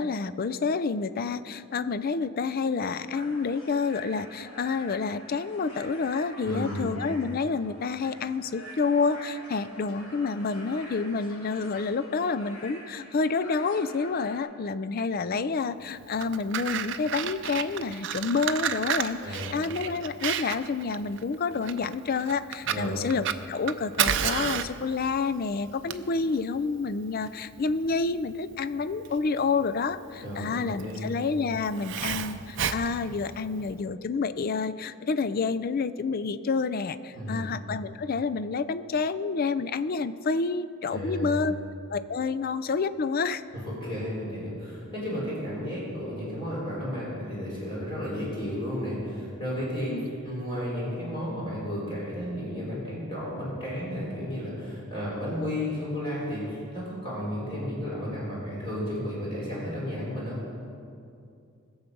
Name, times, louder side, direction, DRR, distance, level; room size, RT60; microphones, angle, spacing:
voice 1, 0.0-41.6 41.9-43.4 49.9-50.1, left 4 dB, 45° left, 12 dB, 0.4 m, -29 dB
sound 1, 3.1-14.4, left 1 dB, 90° left, 3.2 m, -46 dB
voice 2, 6.4-6.9 19.2-19.6 22.7-23.1 30.2-31.1 37.1-37.4 40.9-41.4 43.5-60.4, equal, 25° left, -7 dB, 3.6 m, -33 dB
Fire, 16.0-33.7, right 8 dB, 60° right, 0.5 m, -32 dB
20.0 x 7.1 x 5.3 m, 2.5 s
head